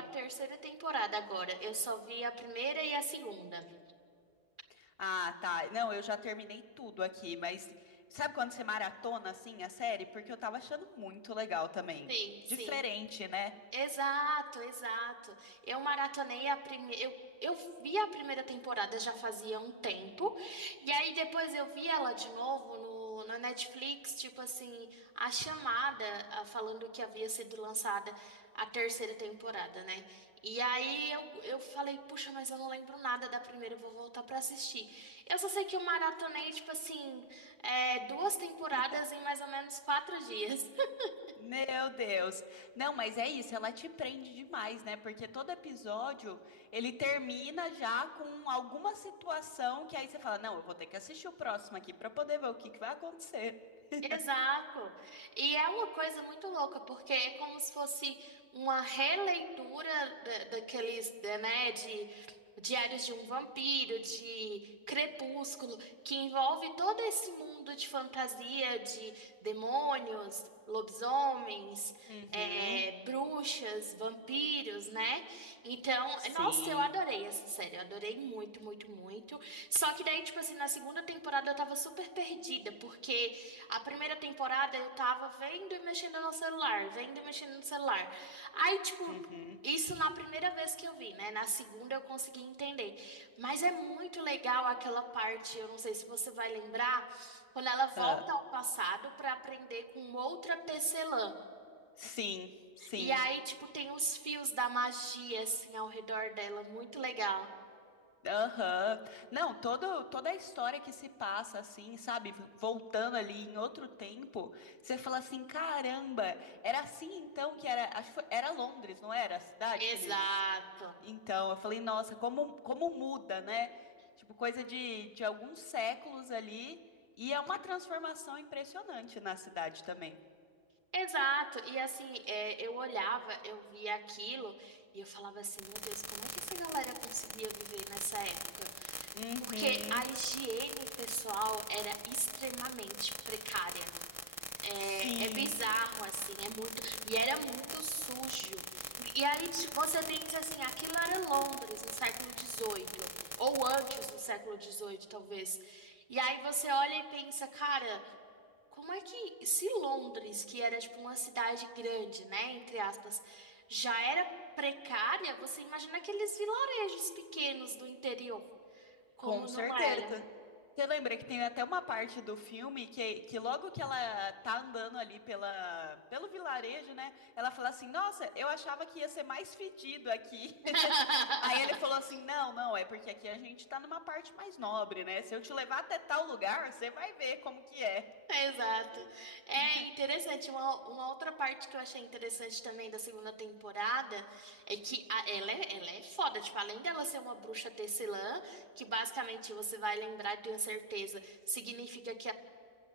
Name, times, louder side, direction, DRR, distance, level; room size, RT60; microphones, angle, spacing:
voice 1, 0.0-3.7 12.1-12.8 13.7-17.1 17.4-41.1 54.1-62.3 62.6-70.4 70.7-89.2 89.6-101.3 102.8-107.5 119.8-121.0 130.9-139.1 139.4-143.9 144.6-153.1 153.4-158.0 158.7-164.3 164.6-168.4 168.8-168.9 169.2-170.1 180.7-181.5 188.3-202.3, right 3 dB, 45° right, 6 dB, 1.2 m, -37 dB
voice 2, 4.8-12.1 12.5-13.5 38.7-38.8 41.4-53.5 53.9-54.0 72.1-72.8 76.4-76.9 89.1-89.6 98.0-98.2 102.0-103.2 108.2-120.2 121.0-123.7 124.2-126.8 127.2-130.2 139.1-140.0 144.8-145.5 169.2-170.2 170.8-180.9 181.4-188.0 189.0-189.1 189.6-189.8, left 6 dB, 60° left, 13 dB, 0.8 m, -38 dB
sound 1, 135.6-154.1, left 1 dB, ahead, 1.1 m, -42 dB
29.0 x 15.0 x 8.2 m, 2.4 s
omnidirectional pair, 1.2 m